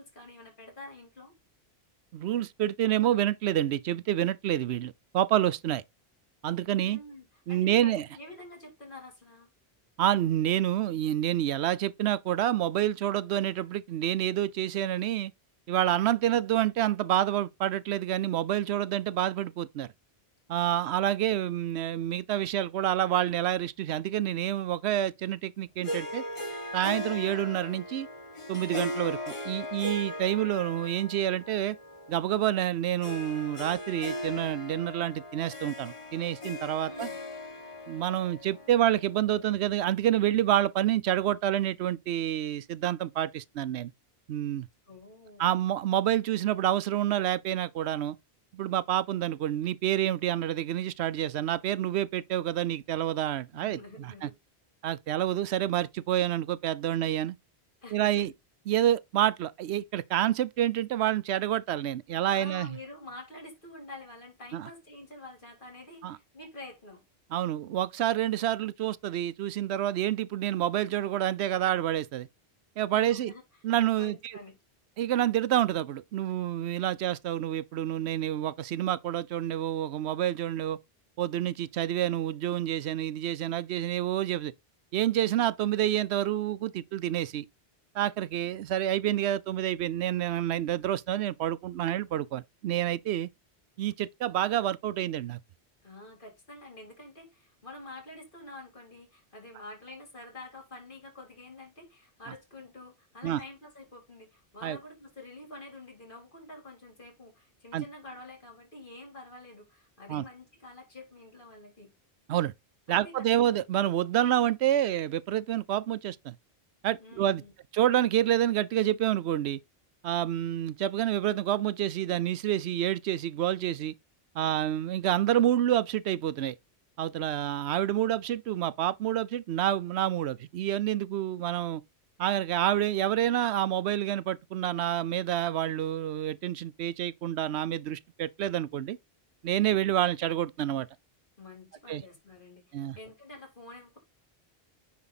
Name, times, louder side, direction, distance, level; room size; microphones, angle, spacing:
voice 1, 0.0-1.3 6.8-9.5 20.7-20.8 36.9-37.2 44.9-45.7 53.5-54.3 57.8-58.3 62.3-67.0 72.9-73.4 74.0-74.6 95.8-111.9 112.9-113.5 117.0-117.5 141.4-144.0, left 2 dB, 55° left, 3.8 m, -47 dB
voice 2, 2.1-5.8 6.4-7.0 7.5-8.1 10.0-15.3 15.7-19.9 20.5-26.2 26.7-28.1 28.5-31.8 32.1-37.1 37.9-43.9 44.3-44.7 45.4-48.2 48.5-54.3 54.8-57.4 57.9-58.3 58.7-62.8 64.5-64.7 66.0-66.2 67.3-72.3 72.8-73.3 73.6-74.4 75.0-80.8 81.2-84.5 84.9-87.4 87.9-93.3 93.8-95.4 103.2-103.4 104.6-104.8 107.7-107.8 110.1-110.2 112.3-112.5 112.9-116.4 116.8-117.4 117.7-119.6 120.0-123.9 124.3-126.5 127.0-131.8 132.2-139.0 139.4-140.9 141.9-142.0 142.7-143.0, right 12 dB, 85° right, 0.9 m, -28 dB
Harp, 25.8-39.5, left 1 dB, 30° left, 1.3 m, -38 dB
9.6 x 4.1 x 4.1 m
omnidirectional pair, 1.1 m